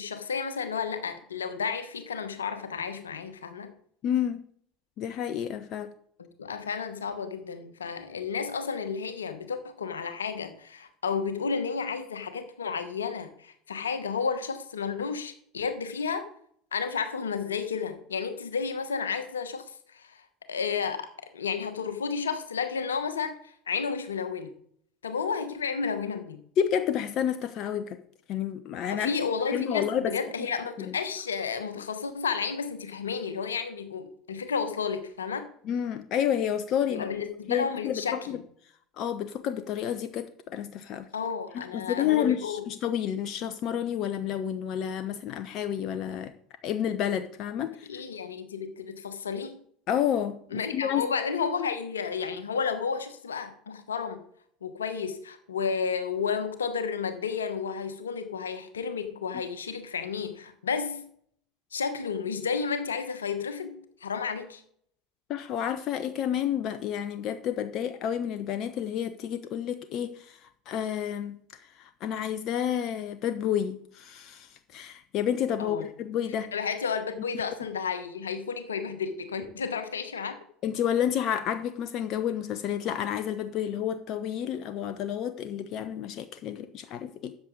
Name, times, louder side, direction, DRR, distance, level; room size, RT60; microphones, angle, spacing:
voice 1, 0.0-3.7 6.4-16.3 16.7-21.1 21.3-24.5 25.0-26.4 28.9-35.5 36.9-38.4 41.1-42.6 47.9-49.6 50.5-54.2 54.6-61.1 61.7-64.6 75.6-75.9 76.5-80.4, left 6 dB, 80° left, 9 dB, 1.2 m, -32 dB
voice 2, 4.0-4.4 5.0-5.9 26.6-28.0 28.3-29.1 29.5-30.1 30.9-31.0 35.7-37.1 37.5-38.4 39.0-41.1 41.5-46.3 46.6-48.0 49.9-51.1 65.3-76.5 80.6-87.3, left 9 dB, 50° left, 11 dB, 0.7 m, -30 dB
13.0 x 8.2 x 4.0 m, 0.63 s
figure-of-eight pair, 70°, 0 cm